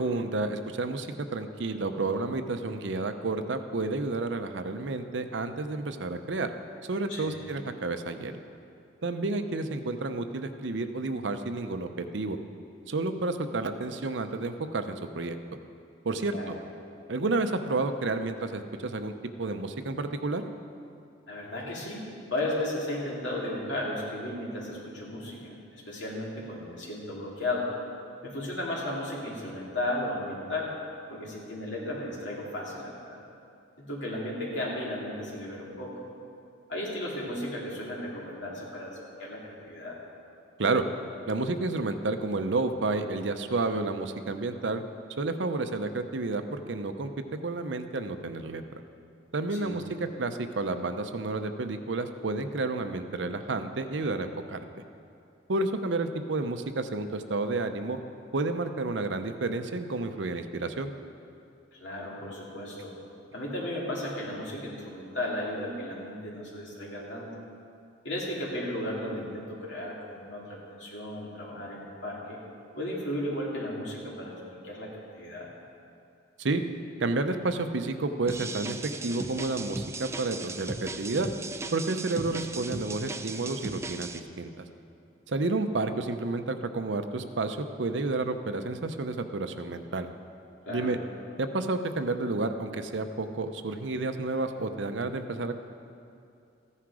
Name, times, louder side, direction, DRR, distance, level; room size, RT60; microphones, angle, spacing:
voice 1, 0.0-6.5 6.9-8.3 9.0-12.4 12.9-15.4 16.0-16.4 17.1-19.1 19.4-20.5 40.6-40.8 41.3-44.8 45.2-48.6 49.3-54.7 55.5-58.0 58.3-60.9 76.4-76.6 77.0-81.3 81.7-84.7 85.3-90.1 90.7-91.0 91.4-95.5, right 3 dB, 75° right, 8 dB, 0.7 m, -30 dB
voice 2, 16.3-16.6 21.3-22.0 22.3-27.7 28.2-30.7 31.1-33.2 33.8-35.9 36.7-40.0 49.5-49.8 61.7-62.9 63.3-67.3 68.0-72.4 72.8-75.5 82.2-82.4 90.7-90.9, left 1 dB, 70° left, -4 dB, 2.7 m, -35 dB
sound 1, 78.3-84.2, right 2 dB, 15° right, 0.4 m, -37 dB
14.5 x 9.9 x 4.9 m, 2.5 s
head